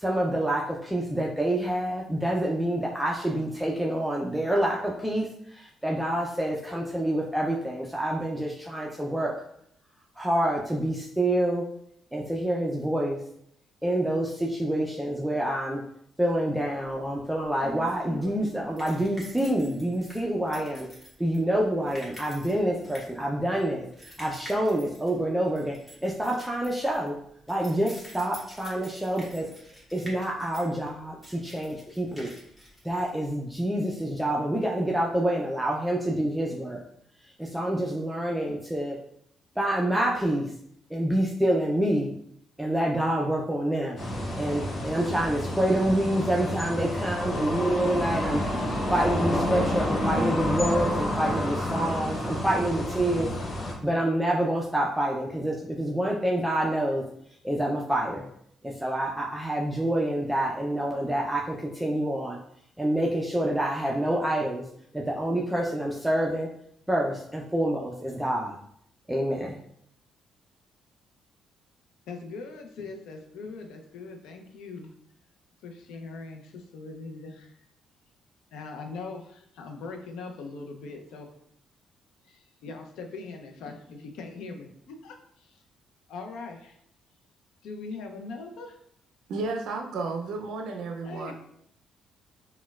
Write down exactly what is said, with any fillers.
some of the lack of peace that they have doesn't mean that I should be taking on their lack of peace, that God says, come to me with everything. So I've been just trying to work hard to be still and to hear his voice in those situations where I'm feeling down, or I'm feeling like, why do you, I'm like, do you see me? Do you see who I am? Do you know who I am? I've been this person, I've done this, I've shown this over and over again. And stop trying to show. Like, just stop trying to show, because it's not our job to change people. That is Jesus' job, and we got to get out the way and allow him to do his work. And so I'm just learning to find my peace and be still in me and let God work on them. And, and I'm trying to spray them weeds every time they come. In the middle of the night, I'm fighting with scripture, I'm fighting with words, I'm fighting with songs, I'm fighting with tears. But I'm never going to stop fighting, because if it's one thing God knows, is I'm a fighter. And so I, I have joy in that, and knowing that I can continue on and making sure that I have no idols, that the only person I'm serving first and foremost is God. Amen. That's good, sis. That's good. That's good. Thank you for sharing, Sister Renita. Now, I know I'm breaking up a little bit, so y'all step in if I if you can't hear me. All right. Do we have another? Yes, I'll go. Good morning, everyone. Hey.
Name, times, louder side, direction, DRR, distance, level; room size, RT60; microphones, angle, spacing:
voice 1, 0.0-9.3 10.2-11.6 12.1-13.2 13.8-15.8 16.2-20.9 21.2-25.8 26.0-27.2 27.5-29.5 29.9-32.3 32.8-36.8 37.4-39.0 39.6-40.5 40.9-42.1 42.6-44.0 44.4-48.4 48.9-53.3 53.8-57.0 57.4-58.3 58.6-62.4 62.8-64.6 64.9-66.5 66.9-68.6 69.1-69.6, right 1 dB, 5° right, -2 dB, 0.4 m, -27 dB
sound 1, 17.0-33.6, left 1 dB, 15° left, 1.2 m, -47 dB
sound 2, 44.0-53.7, left 1 dB, 50° left, 0.8 m, -29 dB
voice 2, 72.1-74.9 75.6-77.5 78.5-81.3 82.2-85.6 86.1-86.8 87.6-88.8 91.0-91.3, left 4 dB, 85° left, 3 dB, 0.5 m, -41 dB
voice 3, 89.3-91.3, right 3 dB, 80° right, 3 dB, 0.3 m, -32 dB
4.1 x 2.1 x 2.3 m, 0.70 s
cardioid pair, 90°, 0 cm